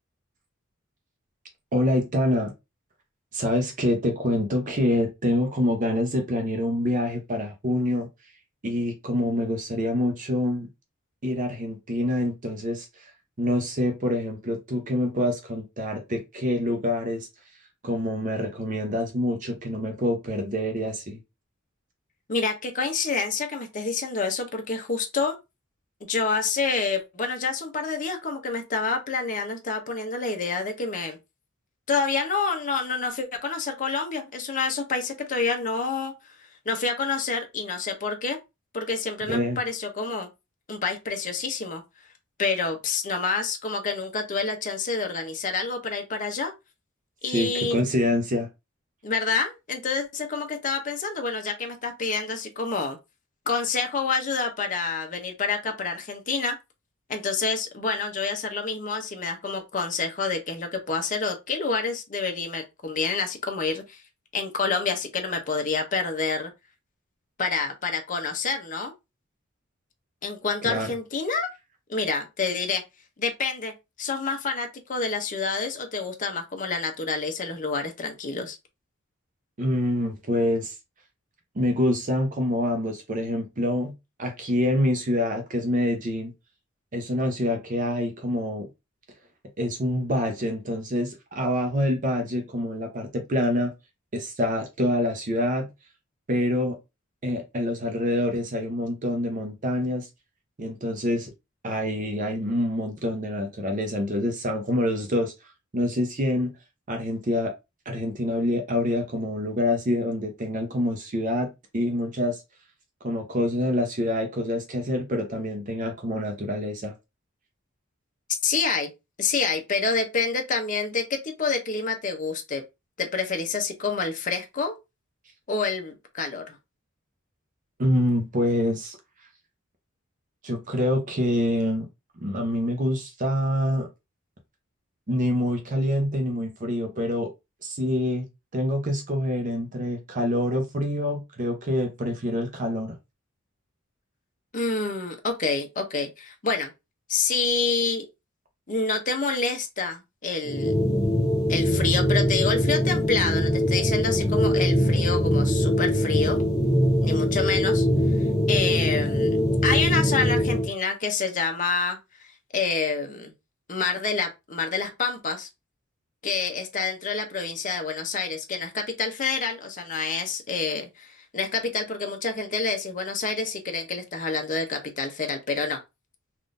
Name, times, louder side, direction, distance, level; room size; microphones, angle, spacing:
voice 1, 1.7-2.5 3.3-8.1 8.6-10.7 11.2-13.1 13.4-17.3 17.8-21.2 39.3-39.6 47.3-48.5 70.6-70.9 79.6-80.7 81.5-83.9 84.2-86.3 86.9-88.7 89.6-93.7 94.1-95.7 96.3-96.8 97.2-100.1 100.6-101.3 101.6-105.3 105.7-106.6 106.9-107.5 107.9-112.4 113.0-116.9 127.8-129.0 130.4-131.9 132.2-133.9 135.1-137.3 137.6-138.3 138.5-143.0, left 1 dB, 40° right, 0.7 m, -26 dB
voice 2, 22.3-25.4 26.1-31.2 31.9-36.4 36.7-38.4 38.7-40.3 40.7-41.8 42.4-46.5 47.2-47.8 49.0-53.0 53.5-56.6 57.1-64.0 64.3-66.5 67.4-68.9 70.2-71.5 71.9-72.8 73.2-78.6 118.4-118.9 119.2-122.6 123.0-124.8 125.5-126.6 144.5-146.7 147.1-148.1 148.7-150.8 151.5-156.4 157.0-157.9 158.2-162.0 162.5-163.3 163.7-165.5 166.2-175.8, left 4 dB, 40° left, 0.7 m, -28 dB
sound 1, 150.4-160.7, equal, 15° left, 1.2 m, -22 dB
3.6 x 2.4 x 2.5 m
head